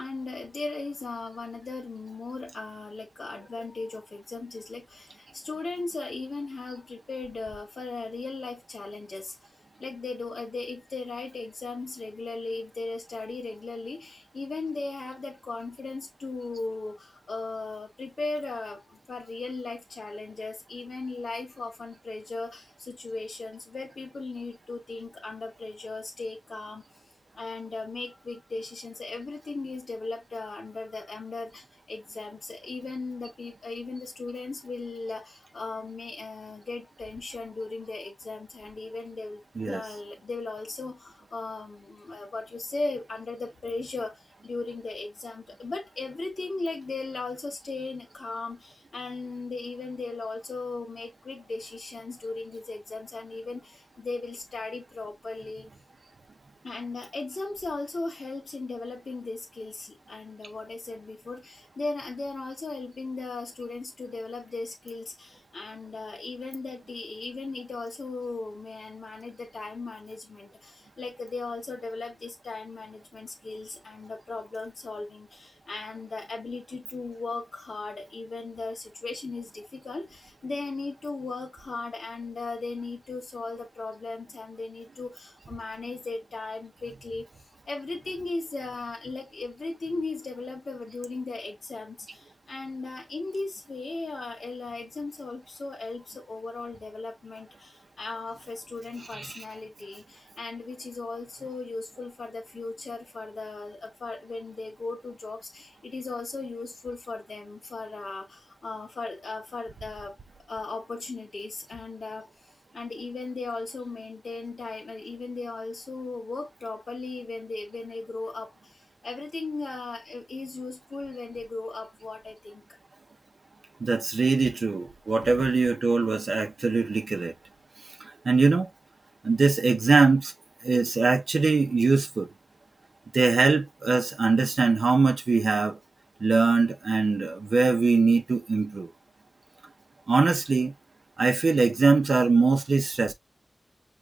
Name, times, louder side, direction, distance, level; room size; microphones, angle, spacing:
voice 1, 0.0-27.1 27.3-55.7 56.6-110.2 110.5-122.8 125.2-125.3, left 3 dB, 80° left, 1.5 m, -37 dB
voice 2, 123.8-127.3 128.0-128.7 129.2-130.3 130.6-132.3 133.1-135.8 136.2-138.9 140.1-140.7 141.2-143.1, right 4 dB, 75° right, 0.6 m, -22 dB
6.2 x 3.0 x 2.3 m
wide cardioid pair, 75°, 0 cm